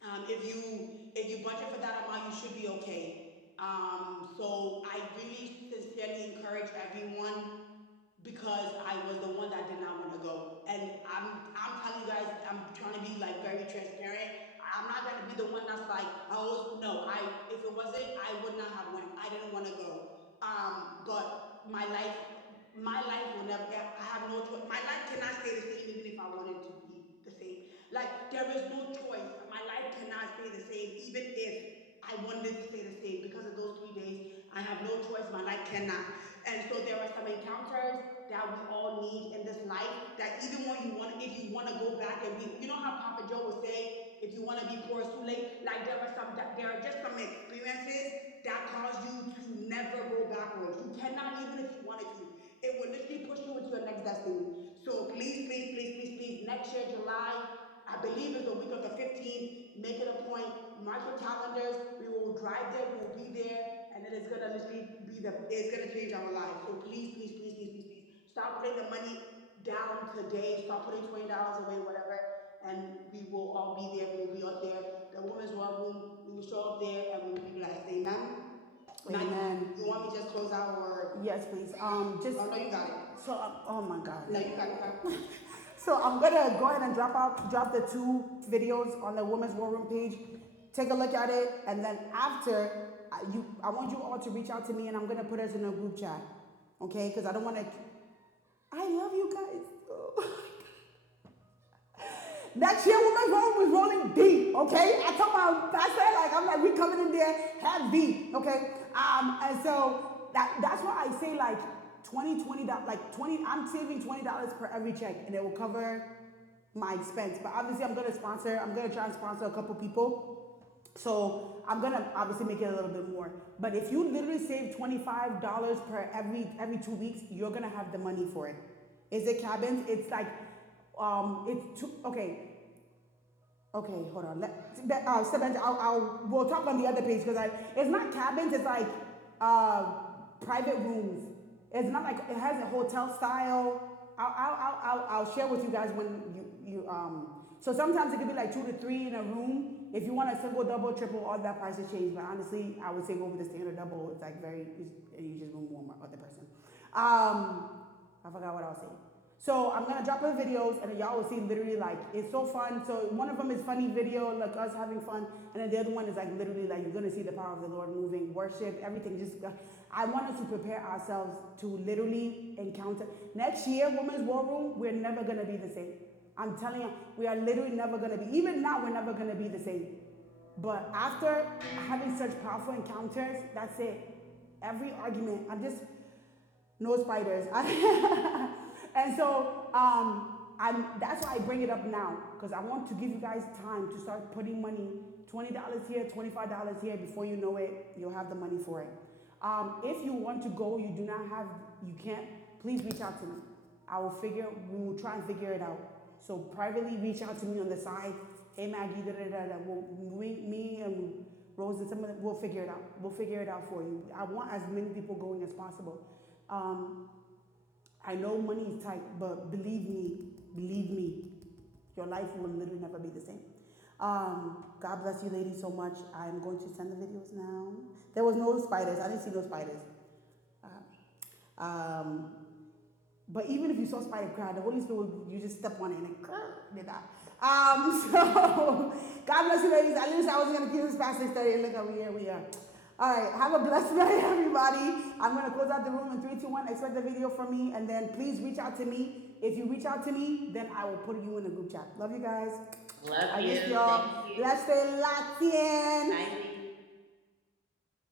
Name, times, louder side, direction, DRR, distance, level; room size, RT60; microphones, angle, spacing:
voice 1, 0.0-0.9 1.1-3.1 3.6-7.5 8.2-14.3 14.6-20.0 20.4-31.6 32.0-43.9 44.2-48.1 48.4-54.5 54.8-57.5 57.9-59.5 59.7-68.0 68.4-69.2 69.6-72.2 72.6-78.3 78.7-81.1 81.9-82.0 82.3-83.0 83.3-83.5 83.8-83.9 84.3-85.0, left 1 dB, 55° left, 2 dB, 1.1 m, -38 dB
voice 2, 79.1-79.7 81.1-82.4 83.3-84.4 85.0-90.2 90.7-92.7 93.1-96.2 96.8-97.6 98.7-99.6 99.9-100.8 101.9-110.0 110.3-111.7 112.0-116.0 116.7-120.1 121.0-121.4 121.6-123.3 123.6-128.5 129.1-130.3 130.9-132.3 133.7-139.0 139.4-141.2 141.7-143.8 144.2-147.3 147.6-149.7 149.9-157.6 158.2-159.0 159.4-165.3 165.5-169.5 169.9-175.9 176.4-179.9 180.6-181.5 181.8-184.0 184.6-185.7 186.8-190.2 190.6-194.9 195.3-198.9 199.4-202.3 202.6-203.4 203.9-205.8 206.3-208.2 208.6-211.1 211.6-216.0 216.5-216.9 218.0-220.2 220.5-221.1 222.0-223.4 224.0-227.8 228.1-229.8 230.6-230.8 231.6-232.4 233.3-242.4 242.7-249.1 249.4-252.5 253.3-254.0 254.4-256.2, right 1 dB, 15° right, 5 dB, 0.5 m, -32 dB
sound 1, 179.4-185.1, left 1 dB, 85° left, 2.5 m, -48 dB
voice 3, 253.0-254.4 256.1-256.7, right 1 dB, 45° right, 2 dB, 0.9 m, -35 dB
8.8 x 6.6 x 4.2 m, 1.4 s
head